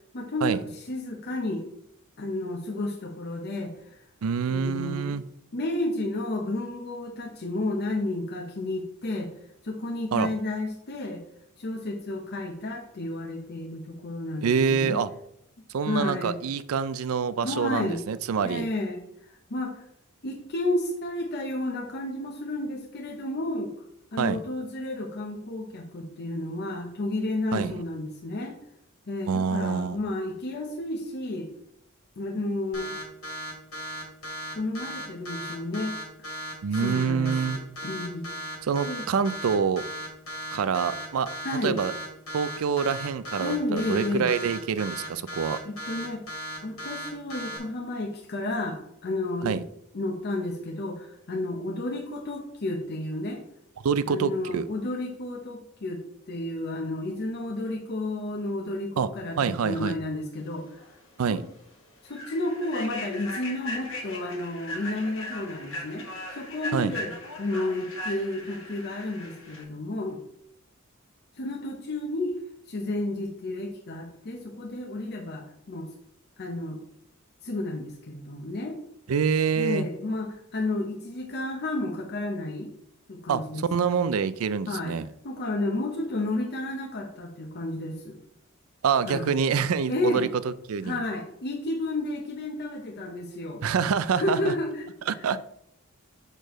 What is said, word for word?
まあ、とにかくはい。静かにあの過ごすところで、うーあのん。明治の文豪たちも何人か気に入ってそこにあら。滞在して小説を書いたって言われているところなんですへえ、ね。あ、そんななんはい。かいい感じの場所なはい。んですね、つまり。ええまあ、一見されたような感じもするんですけれども、あの、はい。訪れる観光客っていうのは途切れないそうはい。なんですね。えあえだから、まあ、あ。行きやすいし、あの、好まれてるんでしょうね。うー静かだし。ん。うん。そので、関東から、まあ、はい。例えば東京らへんからだったらどれくらいええで行けるんですか、そこは。えっとね、私は横浜駅からあのはい。乗ったんですけど、あの踊り子特急っていうね、踊り子あ特急。の踊り子特急っていうあの伊豆の踊り子の踊り子かあ、はいら取ったはいはい。名前なんですけど、はい。そっちの方はまだ伊豆のもっとあの南の方なんですね。そこはい。まであの行く特急があるんですけれども、その途中に修善寺っていう駅があって、そこで降りればもうあのすぐなんですけれどもね。えええ、まあ、あのいちじかんはんもかからないという感じあ、そんなです。もんで行けるんですはい。ね。だからね、もうちょっと乗り足らなかったっていう感じです。あ、はい。逆に踊り子ええ、特急に。はい。いい気分で駅弁食べてたんですよ。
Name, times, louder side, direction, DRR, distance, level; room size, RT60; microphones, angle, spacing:
voice 1, 0.1-1.6 2.2-4.0 4.5-5.2 5.5-9.3 9.6-11.2 11.6-15.0 15.8-16.4 17.4-18.0 18.4-19.9 20.2-23.7 24.1-28.6 29.1-31.5 32.2-33.0 34.5-36.0 36.7-38.3 38.8-39.1 41.4-41.8 43.4-44.3 45.6-46.2 46.6-49.6 49.9-53.4 54.1-56.0 56.3-61.0 61.3-61.4 62.0-67.1 67.4-70.2 71.4-72.4 72.7-75.9 76.4-76.8 77.4-78.8 79.6-82.7 83.1-83.6 84.7-84.9 85.2-88.2 89.0-89.3 89.9-90.3 90.8-93.6 94.1-95.3, left 2 dB, 50° left, 1 dB, 0.8 m, -31 dB
voice 2, 4.2-5.2 10.1-10.3 14.4-15.1 15.7-18.7 24.2-24.4 27.5-27.7 29.3-30.0 36.6-37.6 38.6-39.9 40.5-41.3 41.6-41.9 42.3-45.6 49.4-49.6 53.8-54.7 59.0-59.1 59.4-60.0 61.2-61.4 66.7-67.0 79.1-79.9 83.3-85.1 88.8-91.0 93.6-94.5 95.1-95.4, right 6 dB, 70° right, 16 dB, 0.4 m, -26 dB
sound 1, 32.7-47.6, right 1 dB, 90° left, 2.1 m, -36 dB
Human voice / Train, 60.8-60.9 61.3-61.5 62.0-69.6, left 1 dB, 65° left, 1.5 m, -38 dB
6.5 x 6.5 x 3.1 m, 0.76 s
head